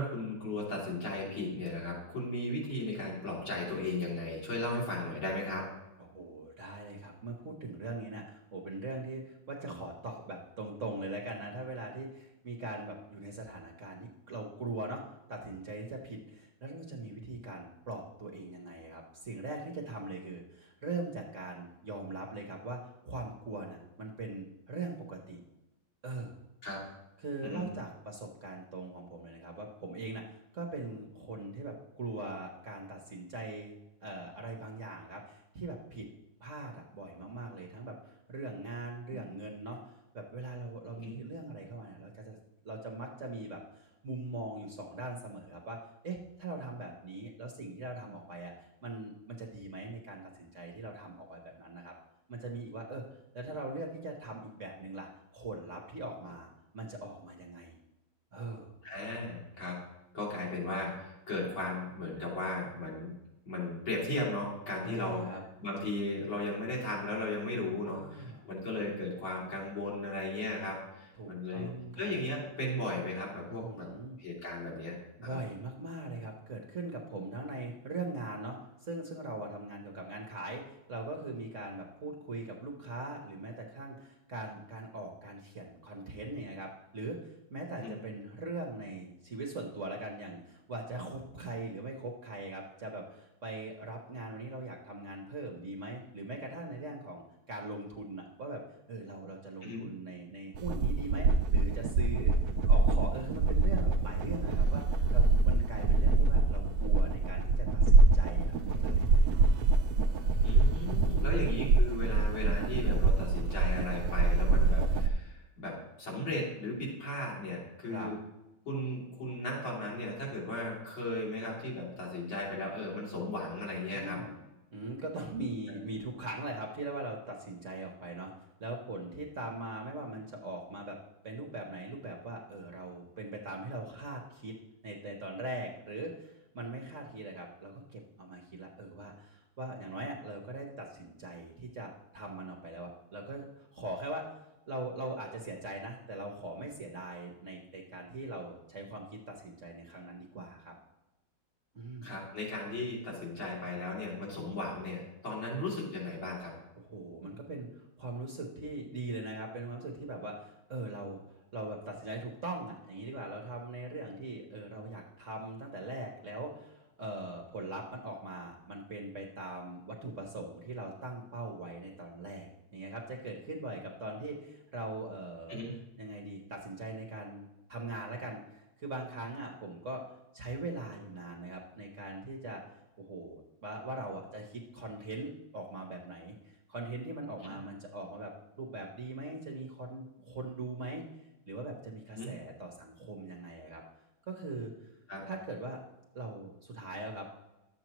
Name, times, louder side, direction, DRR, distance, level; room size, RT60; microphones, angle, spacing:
voice 1, 0.0-5.6 26.6-26.8 27.4-27.7 39.1-39.2 41.0-41.2 58.8-59.7 60.1-63.1 63.5-65.3 65.6-71.7 72.0-73.9 74.2-75.0 75.2-75.4 87.8-88.0 99.6-99.9 110.4-118.2 118.7-124.2 152.0-156.5 175.5-175.7 192.1-192.3 195.1-195.2, left 2 dB, 80° left, -5 dB, 3.6 m, -36 dB
voice 2, 6.0-15.0 15.3-25.4 26.0-26.4 27.2-33.7 34.0-36.1 36.4-39.8 40.1-42.4 42.6-51.9 52.3-53.0 53.3-57.8 58.3-58.7 64.8-65.4 67.8-68.4 71.2-72.1 73.6-74.2 75.2-98.6 98.9-102.3 102.7-109.1 111.1-111.6 117.8-118.1 123.9-124.4 124.7-128.3 128.6-131.0 131.2-134.6 134.8-144.3 144.7-150.7 151.7-152.1 156.8-175.6 176.0-180.0 180.3-182.6 183.0-191.0 191.5-193.8 194.3-194.7 195.3-195.8 196.1-197.5, right 2 dB, 45° right, 1 dB, 1.1 m, -41 dB
sound 1, 100.5-115.1, right 3 dB, 70° right, 0.9 m, -25 dB
12.5 x 7.7 x 3.0 m, 0.95 s
omnidirectional pair, 2.2 m